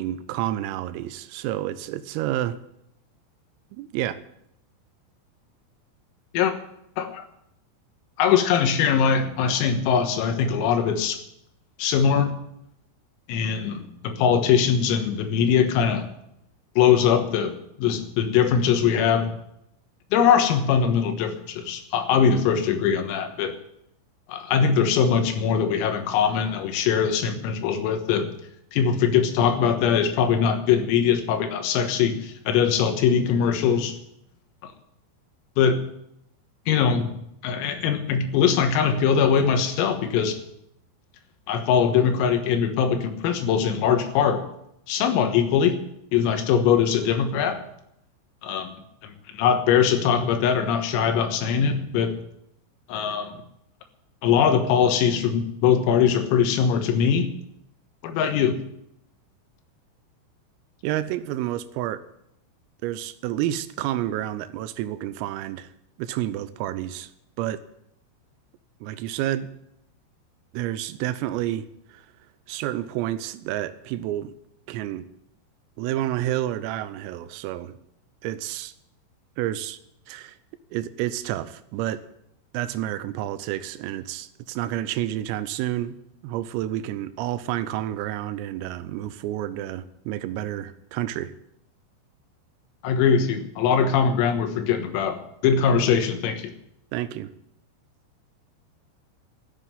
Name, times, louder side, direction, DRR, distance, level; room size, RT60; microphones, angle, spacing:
voice 1, 0.0-2.6 3.7-4.2 60.8-62.0 62.8-65.7 66.0-67.1 67.4-67.6 68.8-69.5 70.5-72.0 72.5-74.3 74.7-75.1 75.8-77.8 78.2-78.7 79.4-79.8 80.1-80.4 80.7-82.1 82.5-86.0 86.2-91.3 96.9-97.3, right 13 dB, 90° right, 13 dB, 3.5 m, -29 dB
voice 2, 8.2-11.2 11.8-12.3 13.3-16.1 16.8-19.3 20.1-23.5 24.3-28.3 28.7-33.9 34.6-34.7 35.6-35.8 36.7-37.1 37.4-40.4 41.5-44.4 44.9-45.8 46.1-47.7 48.4-52.1 52.9-53.4 54.2-57.3 58.0-58.6 92.8-96.5, left 7 dB, 90° left, 7 dB, 4.1 m, -21 dB
14.0 x 7.5 x 9.9 m, 0.78 s
omnidirectional pair, 5.9 m